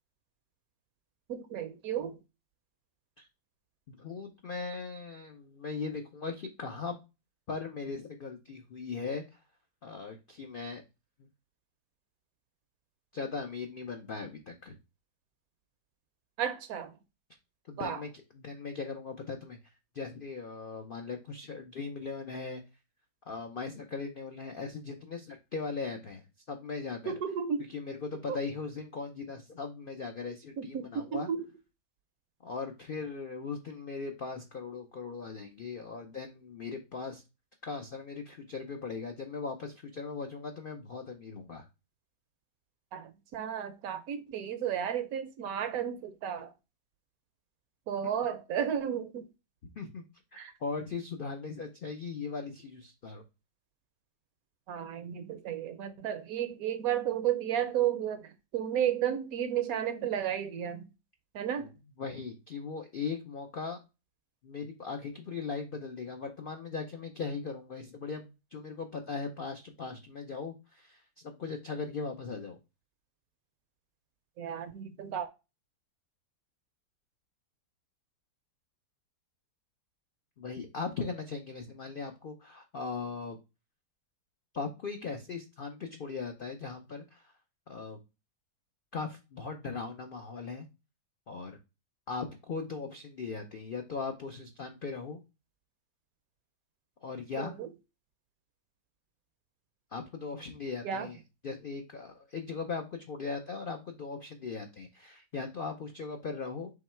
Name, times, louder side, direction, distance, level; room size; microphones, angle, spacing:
voice 1, 1.3-2.2 16.4-17.0 17.8-18.0 27.1-27.7 30.6-31.5 42.9-46.5 47.9-49.3 50.4-50.5 54.7-60.9 61.3-61.7 74.4-75.3 97.4-97.7 100.8-101.1, right 9 dB, 70° right, 0.9 m, -33 dB
voice 2, 3.9-7.0 7.5-9.4 9.8-10.8 11.2-11.3 13.1-14.8 17.7-18.1 18.4-19.6 19.9-22.6 23.3-27.1 27.7-31.3 32.4-37.2 37.6-41.7 49.8-50.0 50.3-53.2 61.6-61.7 62.0-63.8 64.4-72.6 80.4-83.4 84.5-87.3 87.7-88.0 88.9-90.7 91.3-91.6 92.1-95.2 97.0-97.5 99.9-101.2 101.4-106.7, left 4 dB, 85° left, 0.4 m, -39 dB
3.9 x 3.1 x 4.3 m
omnidirectional pair, 1.8 m